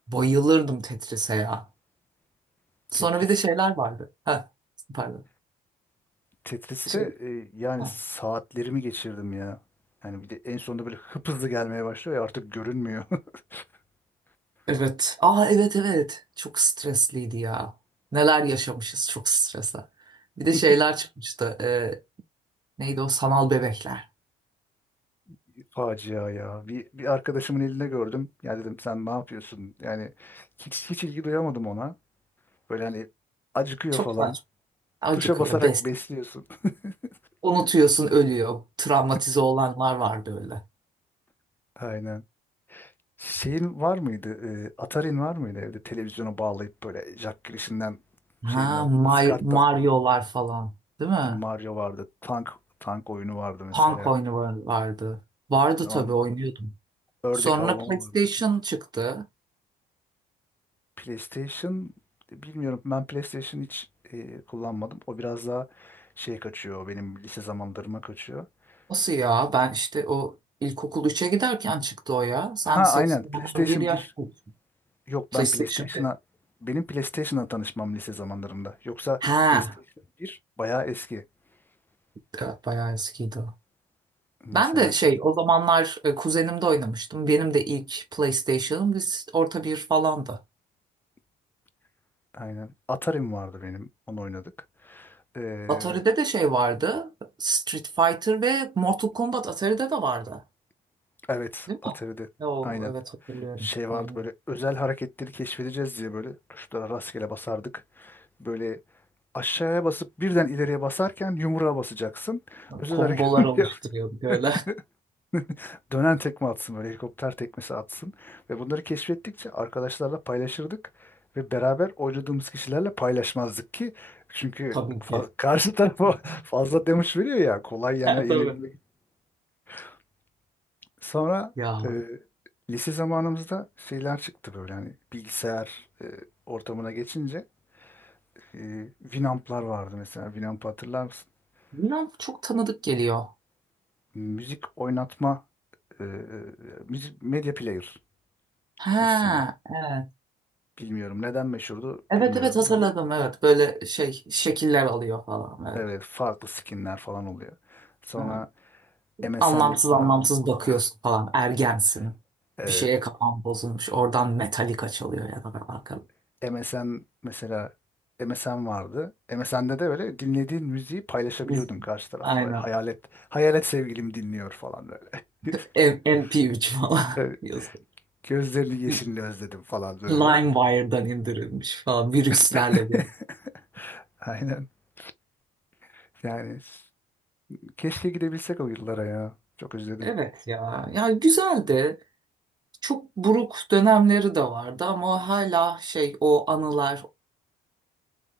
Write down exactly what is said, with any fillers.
Bayılırdım Tetris'e ya. Sonra bir de Tetris şeyler vardı. Ha, pardon. Tetris'te Şey, e, yani ha. saatlerimi geçirdim ya. Yani bir de en sonunda böyle hıp hızlı gelmeye başlıyor ya, artık görünmüyor. Evet. Aa, evet, evet. Çok stresliydi ya. Neler yaşamışız çok stresle. Bir de şeyler çıkmıştı. Ee, neydi o? Sanal bebekler. Facia ya. Bir, bir arkadaşımın elinde gördüm. Ya dedim sen ne yapıyorsun? Yani hiç hiç ilgi duyamadım ona. Böyle hani acıkıyor Çok falan. saçma. Tuşa Acıkıyor. basarak Bes besliyorsun. unutuyorsun, ölüyor. Travmatize olanlar vardı öyle. Aynen. Şeyin var mıydı? E, Atari'nin var mıydı evde, televizyona bağlayıp böyle jack girişinden Ha, şeyinden Mar- ıskarttan Mario'lar falan. Değil mi? Mario vardı. Tank tank oyunu vardı Tank mesela. oyunu var- vardı. Vardı tabii, Vallahi oynuyordum. ördek Sonra avlama vardı. PlayStation çıktı. PlayStation bilmiyorum. Ben PlayStation hiç e, kullanmadım. O biraz daha şey kaçıyor. Benim lise zamanlarıma kaçıyor. Nasıl ya? Ben işte o ilkokul üçe giderken çıktı o ya. Sen Ha aynen. seksen bir PlayStation yaş bir. büyüksün. Yok, ben PlayStation bir. PlayStation'a benim PlayStation'a tanışmam lise zamanlarında. Yoksa Ha, PlayStation bir bayağı eski. evet, bayağı eskiydi o. Ben de Mesela şey o zamanlar e, kuzenimde oynamıştım. Benim de ilk PlayStation'ım biz orta bir falandı. aynen. Atari'm vardı benim. Onu oynadık. Ee, Atari'de de şey vardı. Street Fighter ve Mortal Kombat Atari'de de vardı. evet, Değil mi? Atari'de. O, Aynen. evet, hatırlıyorum. Şey vardı, Aynen. böyle özel hareketleri keşfedeceğiz diye böyle tuşlara rastgele basardık. Böyle aşağıya basıp birden ileriye basarken yumruğa basacaksın. Özel hareket Kombolar yap. oluşturuyorduk öyle. Dönen tekme atsın, böyle helikopter tekmesi atsın. Ve bunları keşfettikçe arkadaşlarla paylaşırdık. Ve beraber oynadığımız kişilerle paylaşmazdık ki. Çünkü Tabii fa- ki. karşı tarafa fazla damage veriyor ya, kolay Ha, yenme. tabii. Sonra e, Ya, lise zamanımızda şeyler çıktı, böyle hani bilgisayar e, ortamına geçince e, Winamp'lar vardı mesela. Winamp'ı hatırlar mısın? bilmem, çok tanıdık geliyor. Müzik oynatma e, müzik media player aslında. Ha, evet. Bilmiyorum neden meşhurdu, Evet, evet, bilmiyorum ama hatırladım, evet, böyle şey şekiller alıyor falan, evet. evet, farklı skinler falan oluyor. Ha. Sonra M S N'lik Anlamsız var. anlamsız bakıyorsun falan, ergensin. Bir Evet. şeye kafan bozulmuş. Oradan Metallica çalıyor ya da bakalım. M S N mesela, M S N vardı. M S N'de de böyle dinlediğin müziği Biz, paylaşabiliyordun karşı tarafla. Böyle aynen. hayalet, hayalet sevgilim dinliyor falan böyle. M- MP3 falan Evet. yazıyor. Gözlerini yeşilini özledim falan böyle. LimeWire'dan indirilmiş falan virüslerle bir. Aynen. Yani keşke gidebilsek o yıllara ya. Çok özledim. Evet ya. Ya güzeldi. Çok buruk dönemleri de vardı ama hala şey o anılar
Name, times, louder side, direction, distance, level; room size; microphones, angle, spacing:
voice 1, 0.1-1.6 2.9-4.4 4.9-5.2 6.9-7.1 7.8-7.9 14.7-17.7 18.1-19.8 20.4-22.0 22.8-24.0 33.9-34.3 35.0-35.8 37.4-40.6 48.4-50.7 51.0-51.4 53.7-55.2 55.5-56.7 57.4-59.3 68.9-70.3 70.6-72.8 73.3-74.3 75.3-76.0 79.2-79.7 82.3-83.5 84.5-90.4 95.7-97.1 97.4-100.4 101.7-101.9 102.4-104.2 112.9-113.6 114.0-114.6 124.7-125.2 128.1-128.5 131.6-131.9 141.7-143.3 148.8-150.1 152.1-155.8 158.2-158.4 159.2-162.1 162.6-166.0 171.5-171.6 172.2-172.6 175.5-177.2 177.5-177.6 178.9-179.0 180.1-182.8 190.0-192.0 192.8-197.1, right 4 dB, 25° right, 1.1 m, -24 dB
voice 2, 2.9-3.3 6.4-9.6 10.0-13.2 13.5-13.6 25.7-31.9 32.7-33.1 33.5-34.4 35.1-37.0 41.8-42.2 42.7-42.9 43.2-48.0 48.5-48.9 49.2-49.6 51.2-54.1 55.8-56.1 57.2-58.0 61.0-61.9 62.3-68.5 69.1-69.2 72.7-74.1 75.1-76.2 76.6-79.2 79.5-79.7 80.2-81.2 84.4-84.9 92.3-94.4 94.8-96.0 101.3-102.3 102.6-102.9 103.2-108.8 109.3-113.7 114.3-114.4 114.7-114.8 115.3-128.7 129.7-130.0 131.0-131.5 131.8-132.2 132.7-137.4 137.8-138.1 138.4-141.2 144.1-145.4 146.0-148.0 149.0-149.5 150.8-152.8 155.7-158.5 159.2-160.1 160.6-160.8 162.6-162.9 166.4-167.7 168.2-175.7 177.2-177.8 178.2-180.4 182.3-184.7 185.0-185.1 185.9-186.8 187.6-189.3 189.6-190.1, left 2 dB, 10° left, 0.6 m, -30 dB
3.5 x 3.3 x 3.5 m
cardioid pair, 110°, 17 cm